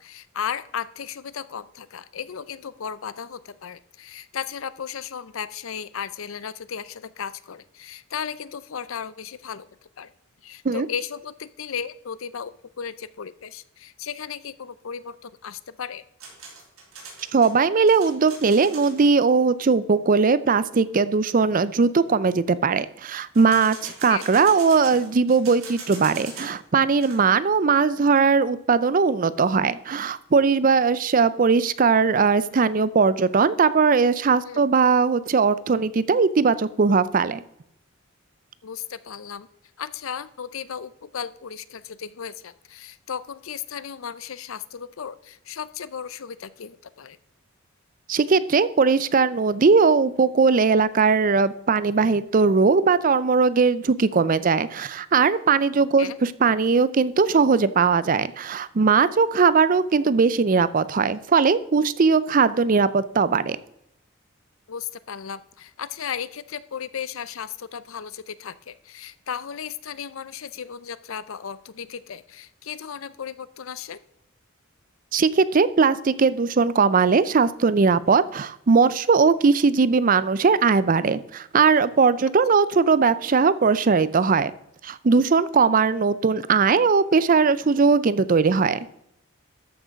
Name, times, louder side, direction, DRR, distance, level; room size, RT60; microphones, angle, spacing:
voice 1, 0.0-10.1 10.4-16.0 24.1-24.3 34.5-34.6 38.6-39.5 39.8-47.2 55.8-56.2 64.7-74.0 82.5-82.6, left 7 dB, 70° left, 16 dB, 0.6 m, -35 dB
sound 1, 16.2-19.1 23.3-26.6 26.9-27.2, right 4 dB, 75° right, 3.9 m, -41 dB
voice 2, 17.3-37.4 48.1-63.6 75.1-84.5 84.8-88.9, right 5 dB, 40° right, 16 dB, 0.5 m, -19 dB
13.0 x 6.2 x 5.2 m, 0.79 s
head